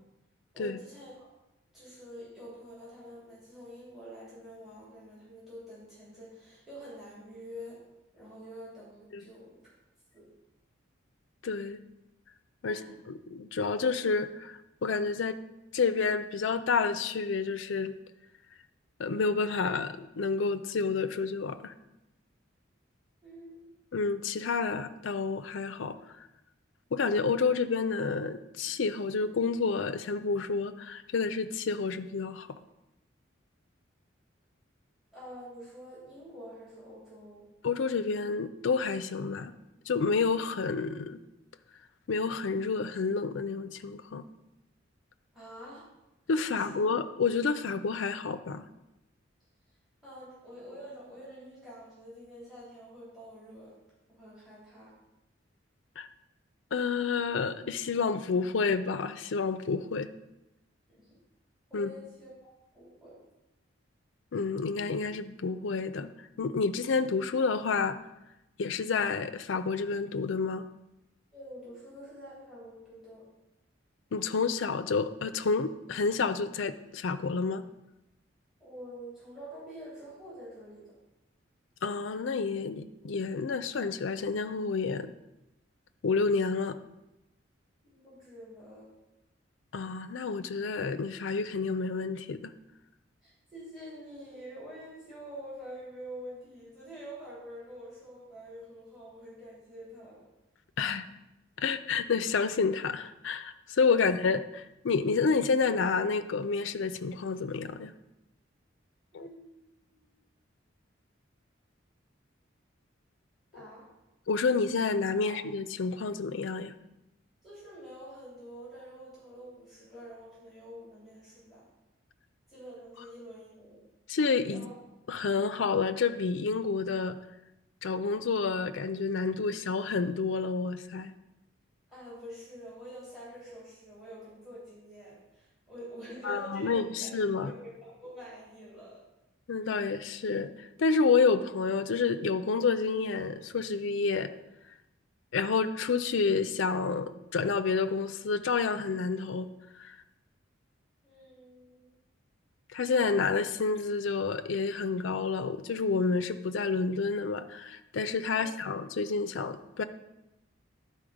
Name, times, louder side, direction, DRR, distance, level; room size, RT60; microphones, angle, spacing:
voice 1, 0.5-1.3 1.7-7.8 8.1-9.7 10.1-10.3 12.6-12.9 23.2-23.6 35.1-37.5 45.3-45.8 46.5-46.8 50.0-53.7 54.1-54.9 61.0-61.1 61.7-62.5 62.7-63.2 71.3-73.3 78.6-80.9 87.9-88.9 93.2-100.2 103.9-104.1 109.1-109.7 113.5-113.8 115.2-115.3 117.4-121.7 122.5-123.8 124.5-124.7 131.9-139.0 151.0-151.9 158.3-158.5, equal, ahead, -9 dB, 2.9 m, -47 dB
voice 2, 11.4-11.8 12.6-12.8 13.3-15.4 15.7-17.9 19.0-21.7 23.9-26.0 26.9-32.5 37.6-39.5 39.9-41.2 42.1-44.2 46.3-48.6 56.0-56.1 56.7-60.1 61.7-61.9 64.3-68.0 68.6-70.6 74.1-77.7 81.8-85.1 86.0-86.8 89.7-92.5 100.8-101.1 101.6-107.9 109.1-109.3 114.3-116.7 124.1-124.7 125.1-127.1 127.8-131.1 136.2-137.5 139.5-144.3 145.3-149.5 149.8-150.0 152.7-159.8, left 4 dB, 75° left, 11 dB, 0.4 m, -29 dB
10.5 x 4.2 x 4.9 m, 0.95 s
head